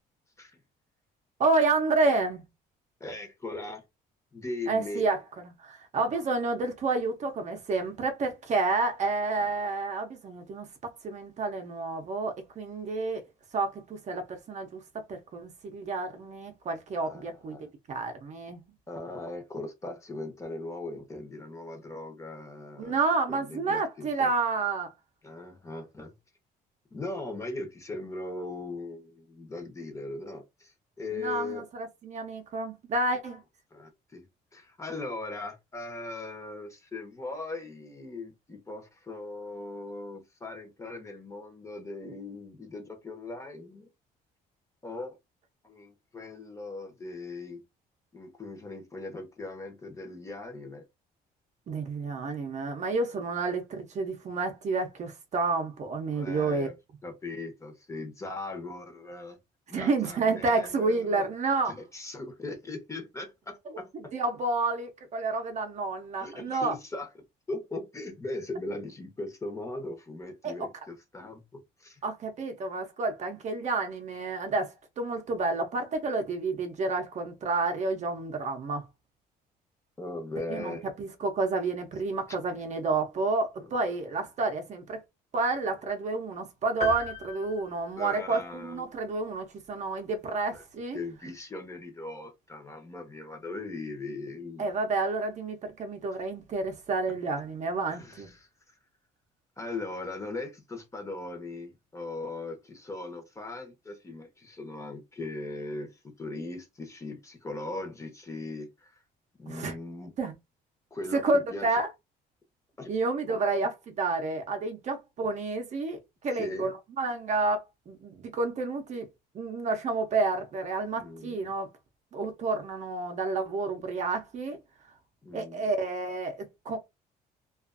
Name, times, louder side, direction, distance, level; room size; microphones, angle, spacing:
voice 1, 1.4-2.4 4.7-10.7 11.0-13.2 13.5-18.6 22.8-24.9 31.1-33.4 51.7-56.7 59.7-61.7 64.1-66.7 70.4-70.5 72.0-78.9 80.5-85.0 85.3-91.0 94.6-98.3 109.5-109.8 110.2-110.3 111.1-111.9 112.9-119.1 119.3-121.7 122.1-124.6 125.3-126.8, right 3 dB, 45° right, 0.6 m, -30 dB
voice 2, 3.0-3.8 4.3-5.1 17.1-17.7 18.9-22.9 23.3-24.3 25.2-26.1 26.9-31.7 33.7-43.9 44.8-45.2 45.6-47.6 48.1-50.8 56.1-56.8 57.0-59.4 59.7-61.3 61.7-64.1 66.2-67.1 67.5-72.0 80.0-80.9 83.6-83.8 88.0-88.9 90.5-90.6 90.9-94.7 97.9-98.5 99.6-109.0 109.4-110.1 110.9-111.8 112.8-112.9 116.3-116.7 121.0-121.5 125.2-125.6, left 2 dB, 15° left, 0.8 m, -39 dB
sound 1, 86.8-88.6, left 4 dB, 45° left, 1.0 m, -37 dB
2.4 x 2.3 x 2.4 m
cardioid pair, 110°, 17 cm